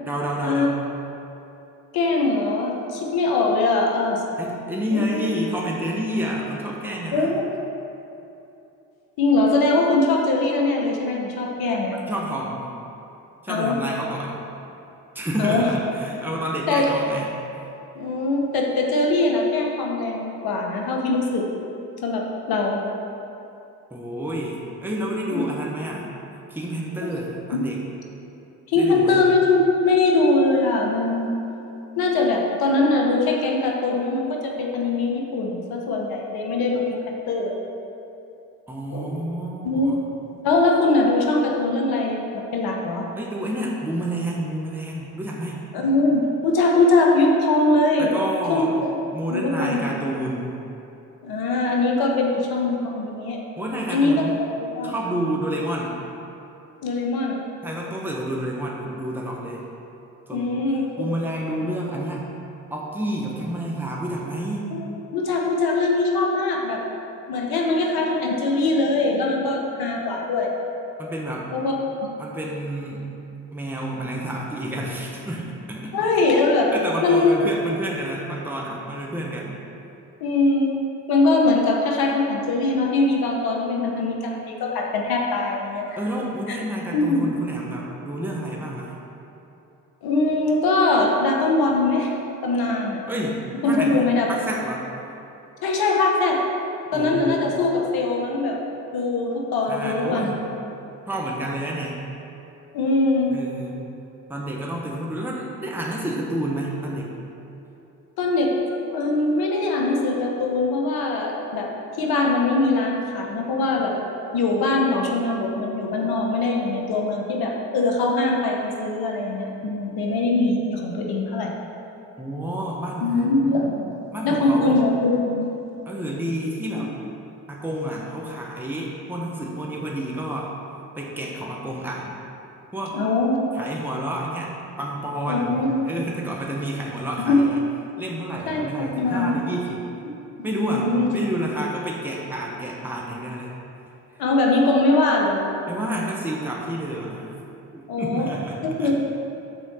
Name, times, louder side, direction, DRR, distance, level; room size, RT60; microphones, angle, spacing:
voice 1, 0.0-0.8 4.4-7.3 12.1-12.7 13.4-14.4 15.1-17.3 23.9-26.1 26.5-27.8 28.7-29.2 38.7-39.9 43.2-45.6 48.0-48.7 49.1-50.5 53.6-54.4 54.8-56.0 57.6-59.6 60.3-60.5 61.0-62.3 62.7-64.8 71.0-71.5 72.2-73.1 73.5-75.9 76.7-79.6 86.0-89.0 93.1-94.9 96.9-97.5 99.7-100.4 101.1-102.0 103.3-103.7 104.3-107.1 122.2-123.8 124.1-124.8 125.9-126.9 127.5-130.5 131.0-132.2 132.7-133.0 133.5-137.6 138.0-139.9 140.4-140.9 141.1-143.5 144.1-144.2 145.7-147.3 147.7-148.9, right 1 dB, 5° right, -3 dB, 1.3 m, -29 dB
voice 2, 1.9-4.2 4.9-5.3 7.1-7.4 9.2-11.9 13.5-13.8 15.4-15.7 16.7-16.8 17.9-21.5 22.0-22.8 25.3-25.4 28.7-31.3 32.0-37.6 38.9-39.2 39.6-39.9 40.4-43.1 45.7-48.1 48.5-48.9 49.3-49.8 51.2-53.4 53.9-54.1 54.8-54.9 56.8-57.4 60.3-61.1 64.7-64.8 65.1-66.8 67.3-70.5 71.5-71.7 72.0-72.1 75.9-76.7 77.0-77.3 80.2-80.8 81.1-85.8 86.5-86.6 86.9-87.2 90.0-92.1 92.4-93.0 93.6-94.3 95.6-96.4 96.9-98.6 98.9-100.3 102.7-103.3 108.2-108.5 108.9-111.7 112.0-114.0 114.3-121.5 123.0-123.6 124.2-125.5 132.9-133.4 135.3-135.8 137.2-137.4 138.5-138.6 138.9-139.3 140.7-141.2 144.2-145.5 147.9-148.3 148.6-148.9, left 3 dB, 70° left, 0 dB, 1.1 m, -21 dB
6.1 x 4.4 x 6.3 m, 2.8 s
hypercardioid pair, 50°, 39 cm